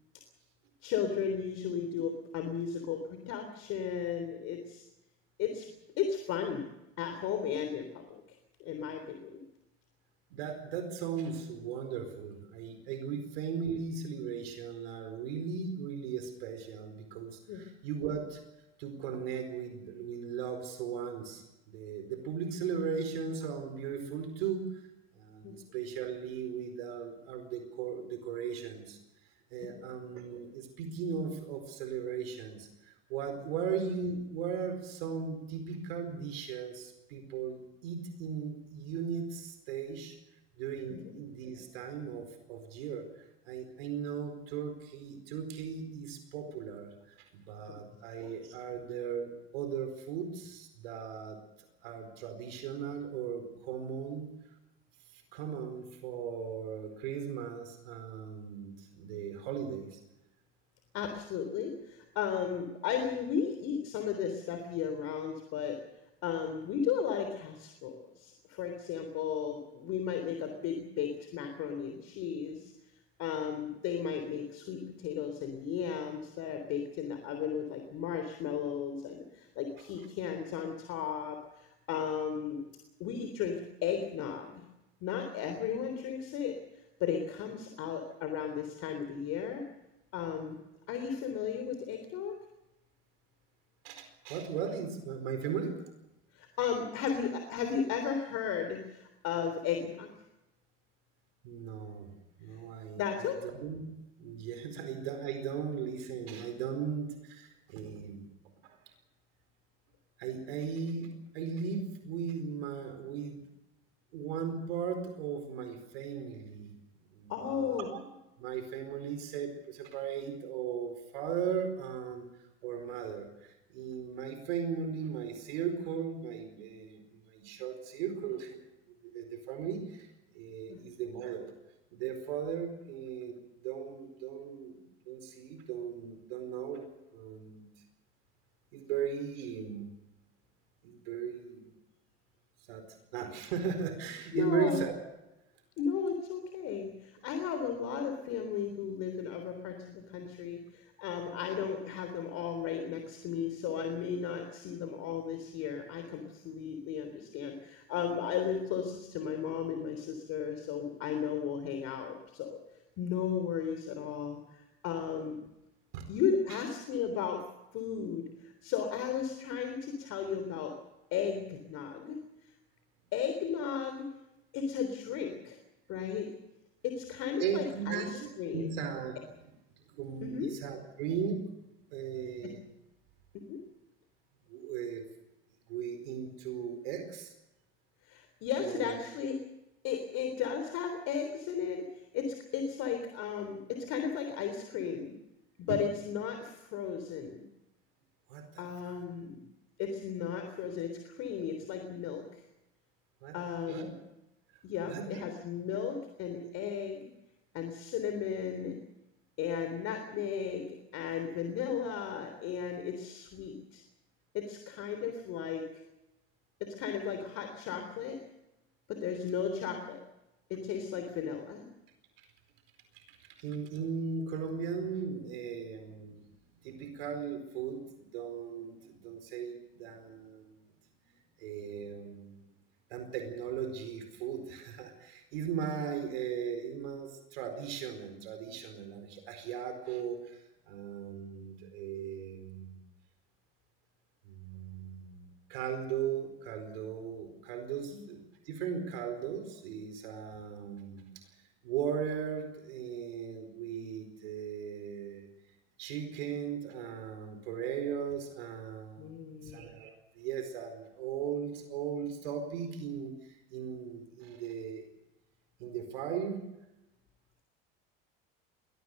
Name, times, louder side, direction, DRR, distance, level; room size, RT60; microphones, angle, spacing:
voice 1, 0.8-4.8 5.4-5.7 6.0-6.7 7.0-8.2 8.6-9.3 17.5-17.6 25.4-25.6 29.6-29.7 40.9-41.1 47.7-47.8 60.9-65.8 66.2-72.7 73.2-82.6 83.0-84.6 85.0-89.6 90.1-90.6 90.9-92.4 96.3-100.1 103.0-103.4 117.3-117.9 130.7-130.8 144.3-144.8 145.8-162.6 163.0-165.4 166.1-167.4 167.7-170.7 171.1-172.2 173.1-174.1 174.5-175.6 175.9-176.3 176.8-178.7 180.2-180.5 182.4-182.5 183.5-183.6 188.0-189.4 189.8-195.1 195.6-197.4 198.6-199.4 199.8-202.2 203.3-204.0 204.6-207.1 207.5-208.8 209.4-213.8 214.3-215.8 216.6-218.2 218.9-220.0 220.5-221.7 247.9-248.0 259.0-259.7, left 7 dB, 60° left, 6 dB, 3.6 m, -35 dB
voice 2, 10.3-18.4 18.8-24.6 25.1-29.0 29.5-40.2 40.6-43.0 43.4-46.9 47.2-51.4 51.8-54.3 55.1-60.0 93.8-95.7 101.4-102.1 102.4-103.3 103.6-103.9 104.2-108.3 108.6-108.8 110.2-113.4 114.1-116.7 117.1-118.0 118.4-122.2 122.6-128.6 129.0-130.1 130.3-131.5 131.9-133.4 133.6-137.7 138.7-139.8 140.8-141.7 142.7-142.8 143.1-145.0 165.9-166.1 166.5-166.6 177.4-179.2 179.9-181.4 181.9-182.6 184.5-185.0 185.7-187.3 188.6-189.0 195.7-195.8 198.3-199.0 201.5-201.7 203.2-203.4 203.6-203.9 204.9-205.2 206.4-206.5 222.2-222.3 222.9-226.2 226.6-227.8 228.1-230.6 231.4-232.4 232.9-242.8 244.2-251.0 251.6-255.3 255.8-264.9 265.6-266.4, right 7 dB, 80° right, 6 dB, 4.6 m, -37 dB
22.5 x 18.5 x 6.7 m, 0.93 s
hypercardioid pair, 90°, 30 cm